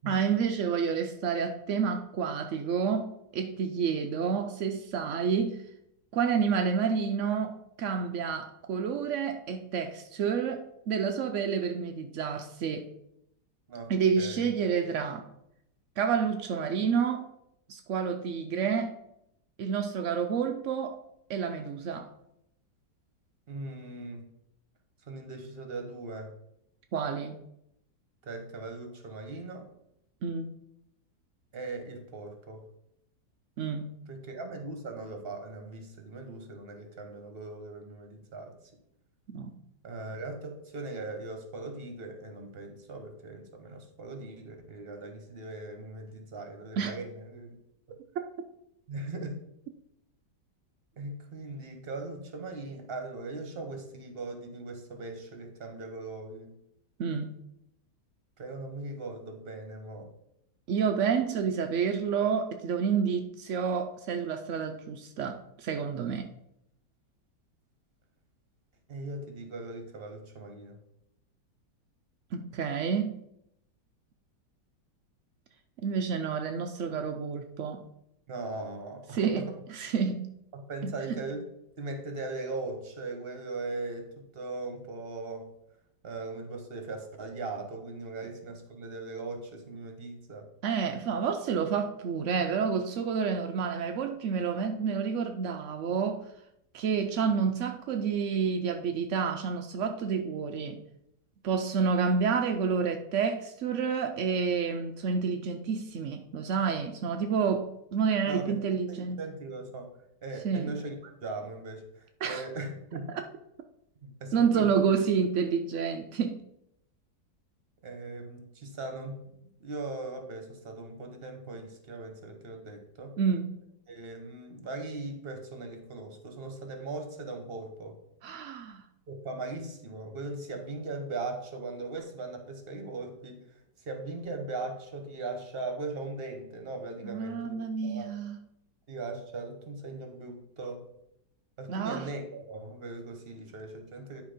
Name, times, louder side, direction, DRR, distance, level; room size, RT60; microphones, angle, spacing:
voice 1, 0.1-5.6 6.1-12.9 13.9-15.3 16.0-17.2 17.7-19.0 19.6-21.0 21.3-22.1 26.9-27.4 30.2-30.5 33.6-33.9 39.3-39.6 46.8-46.9 57.0-57.3 60.7-66.3 72.3-73.2 75.8-77.8 79.1-79.5 79.7-80.3 80.8-81.2 90.6-96.2 96.7-100.8 101.4-109.2 110.4-110.7 112.2-112.4 113.1-113.2 114.3-116.4 123.2-123.5 128.2-128.8 137.0-138.4 141.7-142.1, right 6 dB, 75° right, 5 dB, 0.6 m, -29 dB
voice 2, 13.7-14.5 23.5-24.3 25.1-26.3 28.2-29.7 31.5-32.7 34.1-38.5 39.8-47.6 48.9-49.3 51.0-56.6 58.4-60.1 68.9-70.8 78.3-79.4 80.5-81.4 81.8-85.5 86.0-90.5 108.2-108.6 108.9-109.9 110.2-111.0 111.2-113.1 114.0-114.7 117.8-123.2 123.9-128.0 129.1-133.4 133.8-138.1 138.9-140.8 141.6-144.2, right 3 dB, 40° right, 5 dB, 1.2 m, -39 dB
9.9 x 3.4 x 5.0 m, 0.78 s
omnidirectional pair, 1.9 m